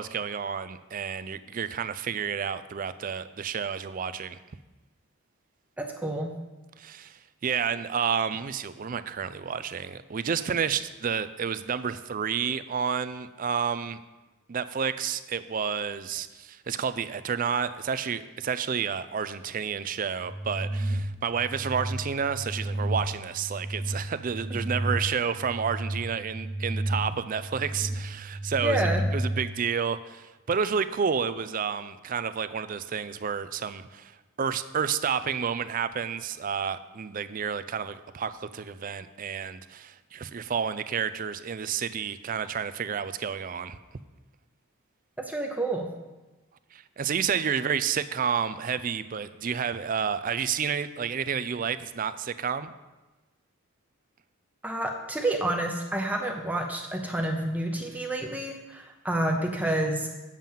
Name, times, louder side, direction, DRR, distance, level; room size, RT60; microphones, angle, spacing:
voice 1, 0.0-4.4 6.8-14.0 14.5-28.9 29.1-43.8 46.7-52.7, right 7 dB, 40° right, 13 dB, 0.4 m, -30 dB
voice 2, 5.8-6.3 28.6-29.0 45.2-45.9 54.6-60.1, right 1 dB, 5° right, 2 dB, 0.7 m, -29 dB
sound 1, 20.2-29.4, right 1 dB, 35° left, 1.0 m, -32 dB
9.0 x 7.4 x 5.6 m, 1.2 s
head